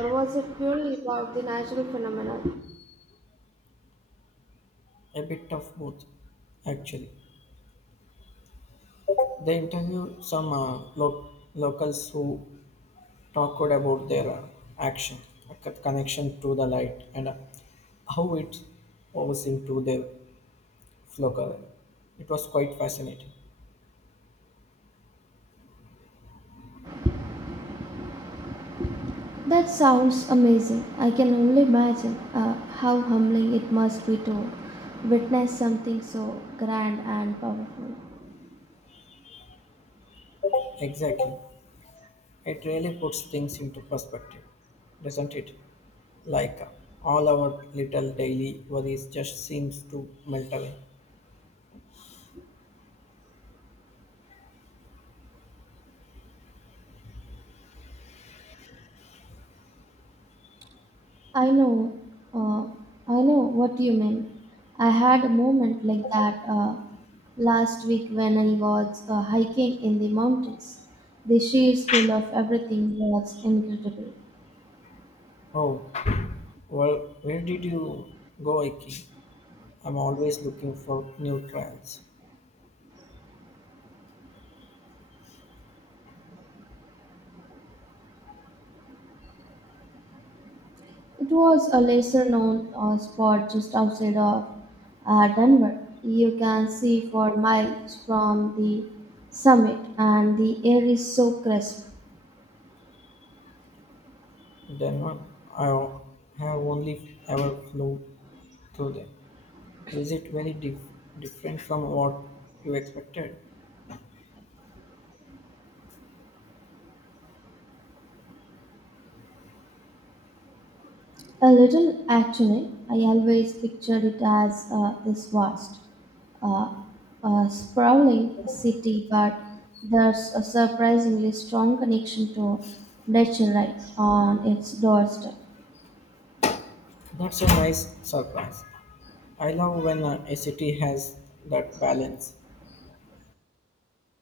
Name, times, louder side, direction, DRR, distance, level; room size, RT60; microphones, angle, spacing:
voice 1, 0.0-2.5 26.9-37.9 61.3-61.9 62.3-62.7 63.1-64.2 64.8-66.8 67.4-70.7 71.3-74.1 91.2-94.4 95.0-95.7 96.0-98.8 99.4-101.7 109.9-110.0 121.4-123.5 123.8-125.7 126.4-126.7 127.2-128.3 128.6-129.3 129.8-132.6 133.1-135.3, right 1 dB, 20° right, 5 dB, 1.3 m, -22 dB
voice 2, 5.1-5.9 6.7-7.1 9.1-11.2 11.5-12.4 13.3-14.5 14.8-15.2 15.6-17.4 18.1-18.6 19.1-20.1 21.2-21.6 22.3-23.2 26.7-26.9 39.3-39.4 40.4-41.4 42.5-44.4 45.0-45.4 46.3-46.7 47.0-50.8 58.2-58.7 66.0-66.1 70.5-70.6 71.9-72.1 75.5-76.4 76.7-78.1 78.4-79.0 79.8-82.0 104.7-105.9 106.4-107.0 107.3-108.0 108.8-109.1 109.9-110.8 111.2-112.2 112.6-113.3 113.9-114.0 128.5-128.7 129.8-129.9 132.6-132.8 136.4-136.6 137.1-138.8 139.4-141.1 141.4-142.3, left 3 dB, 35° left, 11 dB, 0.8 m, -28 dB
17.5 x 17.5 x 8.6 m, 0.76 s
head